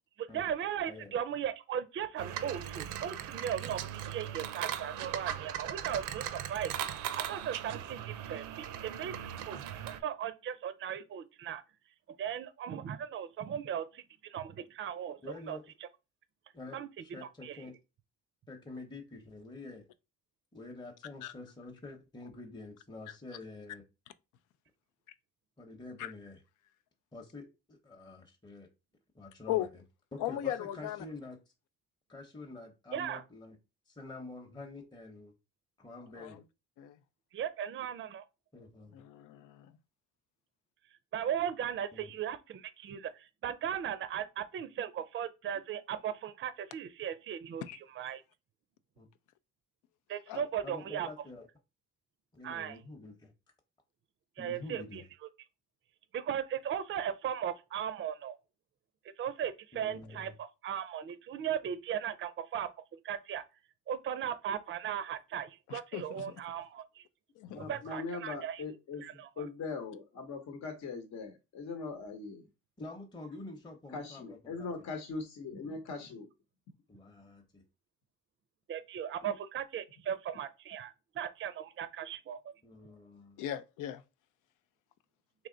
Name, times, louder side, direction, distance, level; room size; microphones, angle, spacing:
voice 1, 0.2-9.6 10.0-11.6 12.1-15.2 15.5-15.6 16.7-16.9 17.4-17.6 32.9-33.2 37.3-38.2 41.1-48.2 50.1-51.1 52.4-52.8 54.4-55.0 56.1-58.4 59.2-62.7 63.0-63.4 63.9-67.0 67.6-68.6 69.0-69.5 78.7-82.4, right 9 dB, 40° right, 0.5 m, -37 dB
sound 1, 2.2-10.0, right 10 dB, 85° right, 0.6 m, -39 dB
voice 2, 15.2-15.6 16.5-17.7 18.5-19.9 20.5-23.9 25.6-26.4 27.1-28.7 29.1-29.8 30.1-31.4 32.1-33.6 33.9-35.3 35.8-36.4 38.5-39.0 41.9-42.1 49.0-49.1 50.6-51.5 52.3-53.3 54.4-55.1 59.7-60.4 67.5-67.8 72.8-74.9 76.9-77.6 79.2-79.4 82.6-83.4, left 2 dB, 15° left, 0.8 m, -47 dB
voice 3, 30.2-31.0 36.2-36.4 36.8-37.0 38.9-39.8 47.6-47.8 50.3-50.4 65.7-66.4 67.4-67.7 83.4-84.0, left 12 dB, 90° left, 0.5 m, -37 dB
voice 4, 67.5-72.5 73.9-76.3, left 4 dB, 65° left, 0.9 m, -41 dB
3.4 x 3.0 x 3.8 m
cardioid pair, 90°, 30 cm